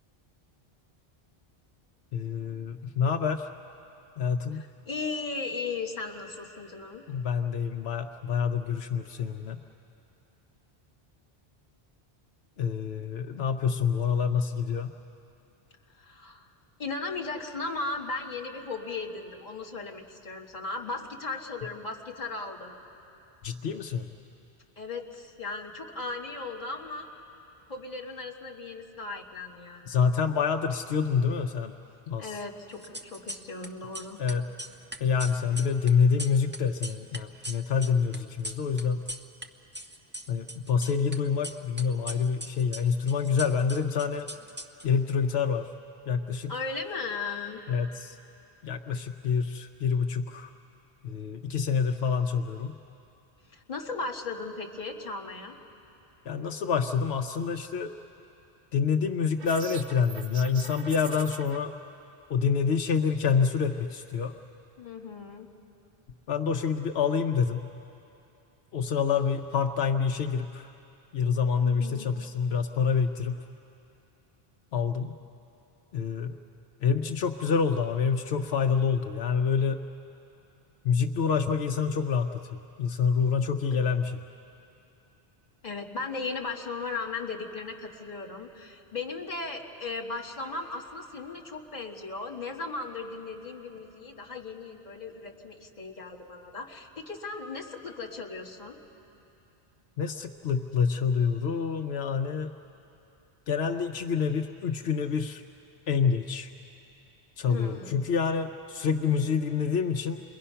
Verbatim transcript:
Ee, Ne haber hayatım? İyi, iyi. Sen nasılsın canım? Ben deyim. Baya bayağıdır görüşmüyoruz seninle. Ee, Ne yapıyorsun? Bu aralar nasıl gidiyor? İnanamayacaksın ama ben yeni bir hobi edindim. Onu söylemek istiyorum sana. Bas gitar çalıyorum. Bas gitar aldım. Ciddi misin? Evet, yani çok ani oldu ama hobilerimin arasında bir yenisi daha eklendi yani. Zaten bayağıdır istiyordun değil mi sen? Bas. Evet, çok çok istiyorum doğru. Evet. E Yani sen bir de dinlediğin müzik de senin. Yani metal dinliyoruz ikimiz de o yüzden. Hani basa ilgi duymak bilmiyorum ayrı bir şey ya. Enstrüman güzel. Bende de bir tane elektro gitar var. Yaklaşık Öyle mi? evet yaklaşık bir, bir buçuk, e, iki senedir falan çalıyorum. Nasıl başladın peki çalmaya? Yani nasıl başladım? Aslında işte dinlediğim müziklerden etkilendim. Yani insan bir yerden sonra o dinlediği şeyleri kendisi üretmek istiyor. Hı hı. Ben de o şekilde bir alayım dedim. O sıralar bir part-time bir işe girip yarı zamanlı bir işte çalıştım. Biraz para biriktirip aldım. Ee, Benim için çok güzel oldu ama benim için çok faydalı oldu. Yani böyle müzikle uğraşmak insanı çok rahatlatıyor. İnsanın ruhuna çok iyi gelen bir şey. Evet, ben de yeni başlamama rağmen dediklerine katılıyorum. Benim de e, başlamam aslında seninle çok benziyor. Ne zamandır dinlediğim bir müziği daha yeni böyle üretme isteği geldi bana da. Peki sen ne sıklıkla çalıyorsun? Ne sıklıkla çalıyorum yani genelde iki güne bir, üç güne bir en geç çalıyorum. Hmm. Çünkü yani sürekli müziği dinlediğim için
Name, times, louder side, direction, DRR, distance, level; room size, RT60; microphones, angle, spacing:
voice 1, 2.1-3.5 4.2-4.6 7.1-9.6 12.6-14.9 23.4-24.1 29.9-31.7 32.1-32.3 34.2-34.4 35.0-39.1 40.3-44.3 44.8-45.7 46.1-46.5 47.7-48.2 48.6-50.5 51.0-52.7 56.3-57.9 58.7-61.7 62.3-64.3 66.3-67.7 68.7-70.7 71.1-73.4 74.7-75.2 75.9-76.3 76.8-79.8 80.8-82.4 82.8-84.2 100.0-102.5 103.5-105.4 105.9-106.5 107.4-110.2, left 6 dB, 85° left, 5 dB, 1.0 m, -27 dB
voice 2, 4.5-7.0 16.0-16.5 16.8-22.8 24.8-27.1 27.7-30.0 32.2-34.2 37.3-37.5 46.5-47.6 53.5-55.5 64.8-65.5 71.6-72.1 83.7-84.0 85.6-98.8 107.5-108.0, left 3 dB, 45° left, 1 dB, 1.7 m, -37 dB
sound 1, 32.7-33.7 33.9-39.5 39.7-41.2 41.4-45.1, equal, 15° right, 0.6 m, -40 dB
sound 2, 59.4-61.6, right 6 dB, 50° right, 0.7 m, -43 dB
28.5 x 22.0 x 5.7 m, 2.8 s
omnidirectional pair, 1.0 m